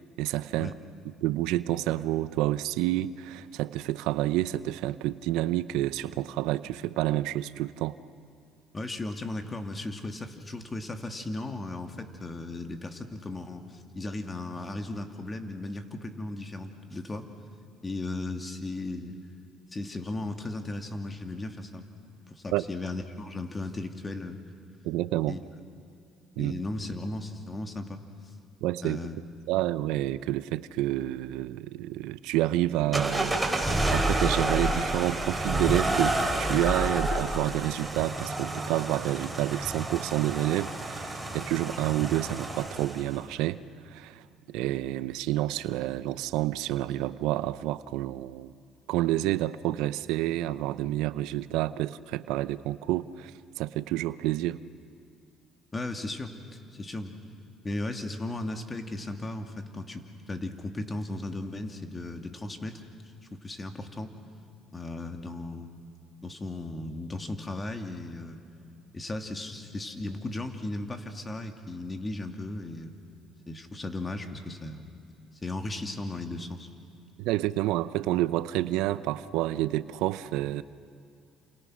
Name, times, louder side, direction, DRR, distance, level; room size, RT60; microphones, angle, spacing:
voice 1, 0.2-0.8 1.2-8.0 22.5-22.6 24.8-25.4 26.4-26.6 28.6-29.0 29.5-33.4 33.9-48.5 48.9-53.3 53.6-54.6 77.2-80.6, right 15 dB, 85° right, 15 dB, 0.7 m, -29 dB
voice 2, 8.7-17.3 17.8-19.1 19.7-21.8 22.3-24.4 25.3-25.4 26.4-28.0 28.8-29.2 55.7-57.1 57.6-62.7 63.4-64.1 64.7-65.8 66.2-68.4 68.9-73.0 73.5-74.9 75.4-76.7, left 2 dB, 25° left, 6 dB, 2.5 m, -36 dB
sound 1, 32.9-43.2, right 1 dB, 10° right, 4.0 m, -29 dB
29.5 x 28.0 x 6.4 m, 2.5 s
supercardioid pair, 90°, 0 cm